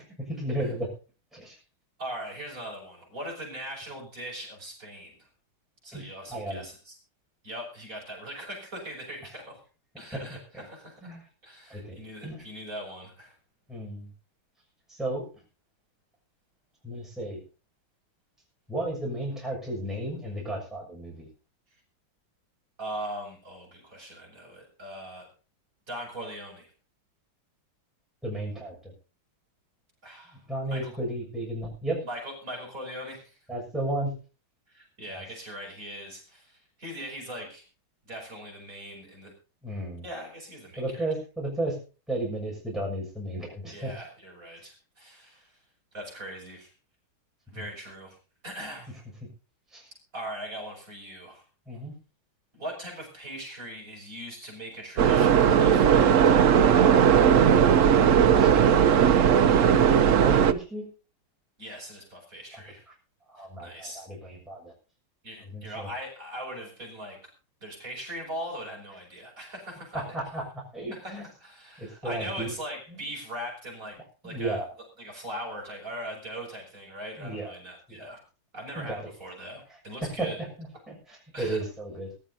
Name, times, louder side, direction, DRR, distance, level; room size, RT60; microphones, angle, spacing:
voice 1, 0.3-0.9 1.3-1.5 5.9-6.6 10.5-10.6 11.0-11.2 11.7-12.4 13.7-14.1 14.9-15.3 16.8-17.4 18.7-21.3 28.2-28.9 30.5-32.0 33.5-34.1 39.6-40.1 40.8-41.8 42.1-43.9 49.7-49.8 51.7-51.9 58.4-58.6 60.2-60.8 63.3-64.7 65.5-65.9 69.9-71.2 71.8-72.5 72.9-73.0 74.2-74.7 77.2-77.5 77.9-78.1 78.7-79.0 80.0-82.1, right 1 dB, ahead, -3 dB, 6.5 m, -33 dB
voice 2, 2.0-5.3 5.8-7.0 7.4-9.6 10.0-11.2 11.4-13.4 22.8-25.3 25.9-26.7 30.0-30.9 32.0-33.4 34.7-37.6 38.0-39.3 40.0-41.1 43.7-45.6 45.9-46.7 47.5-48.2 48.4-49.0 50.1-51.4 52.5-56.6 61.6-62.8 63.4-64.0 65.2-67.2 67.6-70.0 70.9-74.6 75.0-78.2 78.5-80.4 81.3-81.6, equal, 40° right, -2 dB, 6.8 m, -40 dB
sound 1, 55.0-60.5, right 8 dB, 65° right, 0.8 m, -18 dB
22.5 x 12.5 x 2.7 m, 0.34 s
omnidirectional pair, 2.3 m